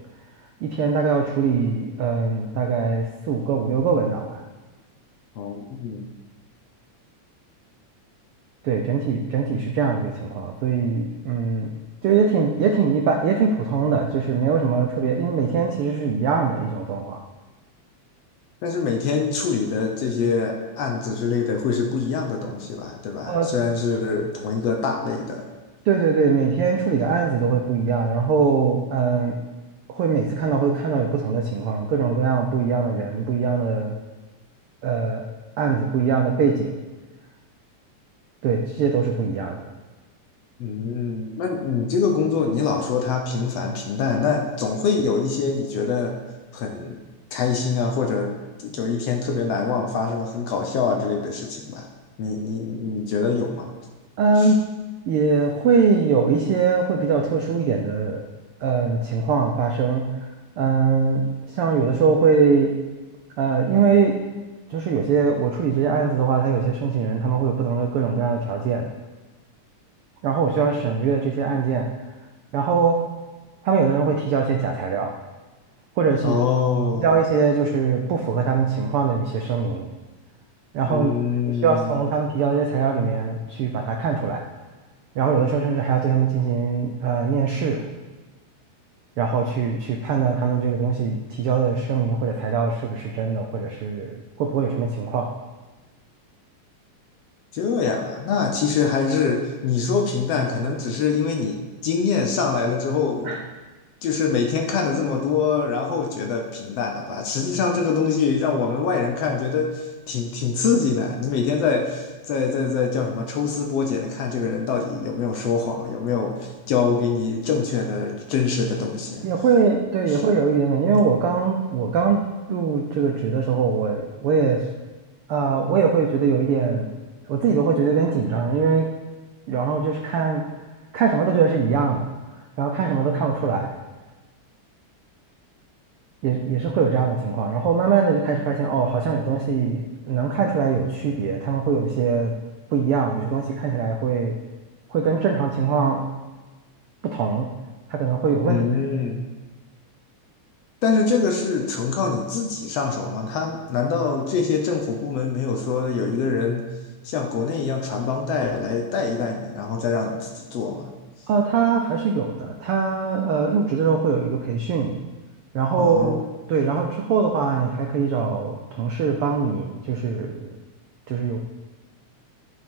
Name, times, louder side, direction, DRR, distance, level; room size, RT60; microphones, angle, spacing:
voice 1, 0.6-4.4 8.6-11.7 12.0-17.2 23.2-23.5 25.9-29.4 29.9-34.0 34.8-35.2 35.6-36.7 38.4-39.6 54.2-54.5 55.1-58.2 58.6-60.1 60.6-62.7 63.4-64.2 64.7-68.9 70.2-71.9 72.5-73.0 73.6-75.1 76.0-76.4 76.9-79.9 80.7-81.1 81.5-84.4 85.2-87.8 89.2-95.3 103.2-103.4 119.2-122.2 122.5-124.6 125.3-127.0 127.3-128.9 129.5-130.4 130.9-132.0 132.6-133.7 136.2-142.3 142.7-144.3 144.9-146.0 147.0-147.5 147.9-148.6 161.3-165.0 165.5-166.2 166.5-170.6 171.1-171.4, right 5 dB, 80° right, 3 dB, 1.2 m, -22 dB
voice 2, 5.4-6.1 18.6-25.5 40.6-46.2 46.5-47.0 47.3-48.3 48.6-51.9 52.2-53.7 54.4-54.5 76.2-77.2 80.9-82.0 97.5-103.4 104.0-119.3 120.1-120.2 148.4-149.2 150.8-156.7 157.0-160.9 165.7-166.2, left 5 dB, 65° left, 3 dB, 1.7 m, -24 dB
12.0 x 9.0 x 3.7 m, 1.2 s
omnidirectional pair, 3.4 m